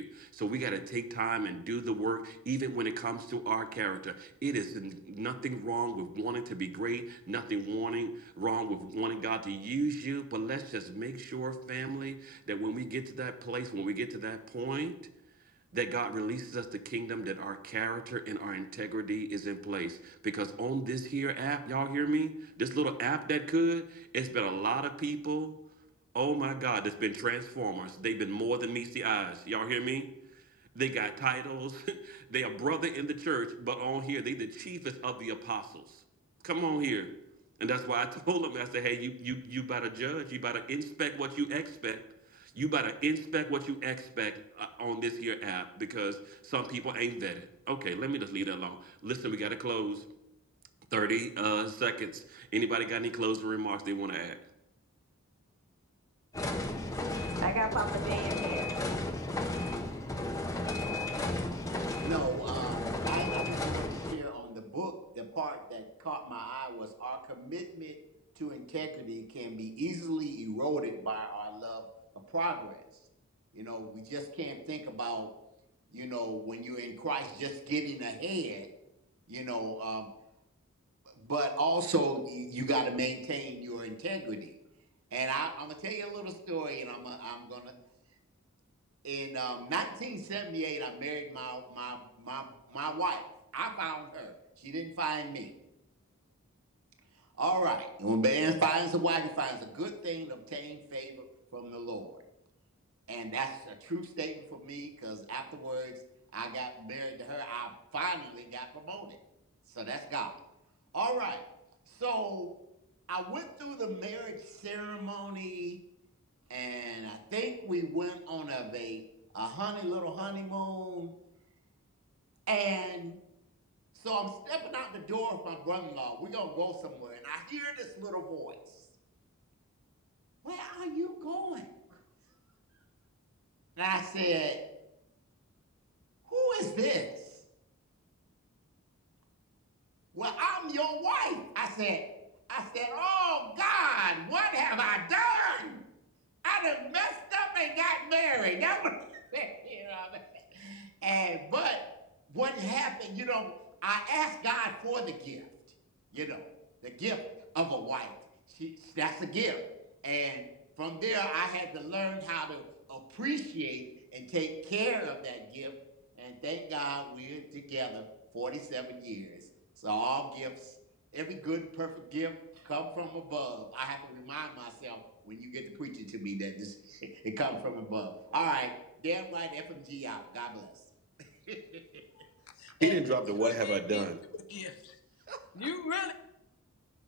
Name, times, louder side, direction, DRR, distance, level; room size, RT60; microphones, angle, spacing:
voice 1, 0.0-15.0 15.7-25.5 26.1-30.1 30.7-36.0 36.4-37.1 37.6-42.0 42.3-50.0 50.9-54.4 182.8-184.2 185.3-185.7, right 3 dB, 40° right, 11 dB, 0.5 m, -33 dB
sound 1, 56.3-64.1, left 2 dB, 15° left, 0.6 m, -34 dB
voice 2, 57.4-58.7 62.0-67.9 68.4-71.8 72.3-72.8 73.5-75.3 75.9-78.7 79.3-80.1 81.1-84.5 85.1-87.7 89.0-93.2 93.5-95.5 97.4-101.2 101.5-102.1 103.1-105.9 106.3-109.2 109.7-110.3 110.9-111.4 112.0-112.5 113.1-115.8 116.5-119.0 119.3-121.1 122.5-123.2 124.0-128.5 130.4-131.6 133.8-134.6 136.3-137.1 140.1-142.0 142.5-145.8 146.4-150.2 150.5-151.8 152.3-153.5 153.8-155.5 156.1-156.5 156.8-157.2 157.5-158.1 158.5-159.6 160.0-160.4 160.8-162.6 162.9-163.8 164.1-165.7 166.2-168.0 168.3-169.4 169.8-170.7 171.1-172.3 172.6-175.0 175.2-178.7 179.0-180.7 181.5-182.0, right 3 dB, 90° right, 6 dB, 1.1 m, -34 dB
voice 3, 182.6-183.1 183.4-184.1 184.5-184.7 185.5-186.1, left 6 dB, 90° left, 9 dB, 0.6 m, -35 dB
6.1 x 5.1 x 6.7 m, 0.85 s
head